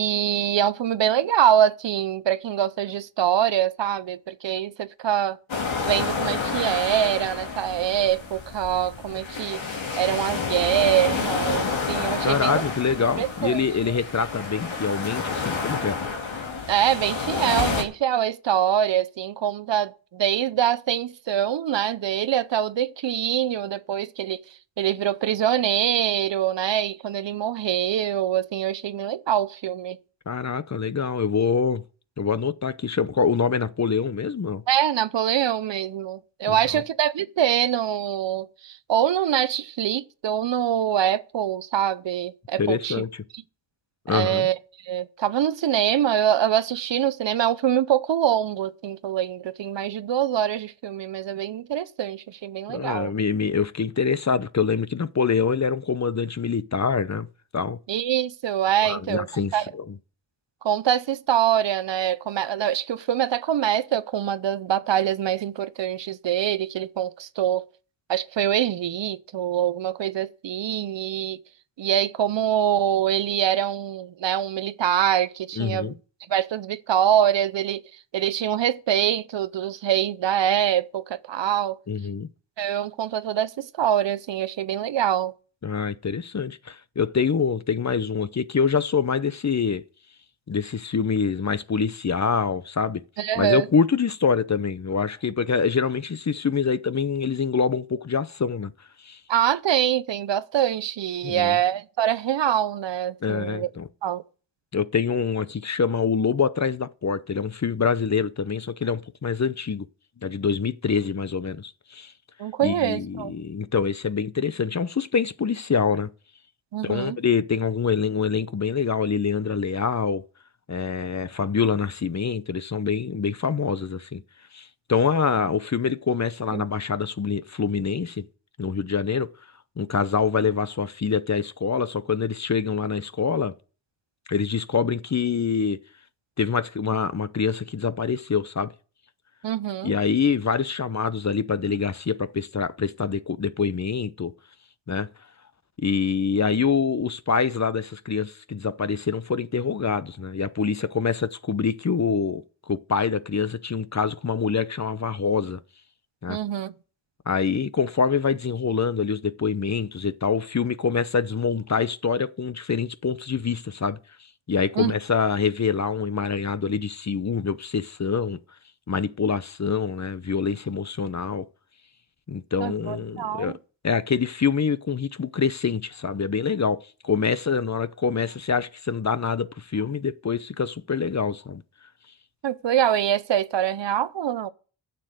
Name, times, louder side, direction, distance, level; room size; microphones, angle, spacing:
voice 1, 0.0-5.4 5.8-9.6 10.0-12.6 13.2-13.7 16.7-24.4 24.8-30.0 34.7-43.0 44.1-44.5 44.8-53.1 57.9-59.7 60.6-67.6 68.1-71.4 71.8-75.9 76.3-77.8 78.1-81.8 82.6-85.3 93.2-93.7 99.3-103.7 104.0-104.2 112.4-113.3 116.7-117.2 126.5-126.6 139.4-139.9 156.3-156.7 164.8-164.9 172.6-173.6 182.4-184.5, right 10 dB, 70° right, 0.7 m, -24 dB
sound 1, 5.5-17.8, left 5 dB, 80° left, 2.5 m, -29 dB
voice 2, 12.2-16.0 30.3-31.8 32.2-34.6 36.5-36.6 42.6-43.2 44.1-44.5 52.7-57.3 57.5-57.8 58.8-59.9 75.6-75.9 81.9-82.3 85.6-89.8 90.5-93.0 93.4-98.7 99.0-99.2 101.2-101.6 103.2-103.9 104.7-109.9 110.2-112.1 112.6-116.1 116.8-120.2 120.7-124.2 124.5-128.2 128.6-129.3 129.8-133.5 134.3-135.8 136.4-138.7 139.8-144.3 144.9-145.1 145.8-155.6 156.2-156.4 157.3-164.0 164.5-168.4 168.9-171.5 172.3-173.5 173.8-176.8 177.0-181.6, left 6 dB, 35° left, 0.7 m, -25 dB
11.5 x 7.0 x 7.8 m
cardioid pair, 50°, 46 cm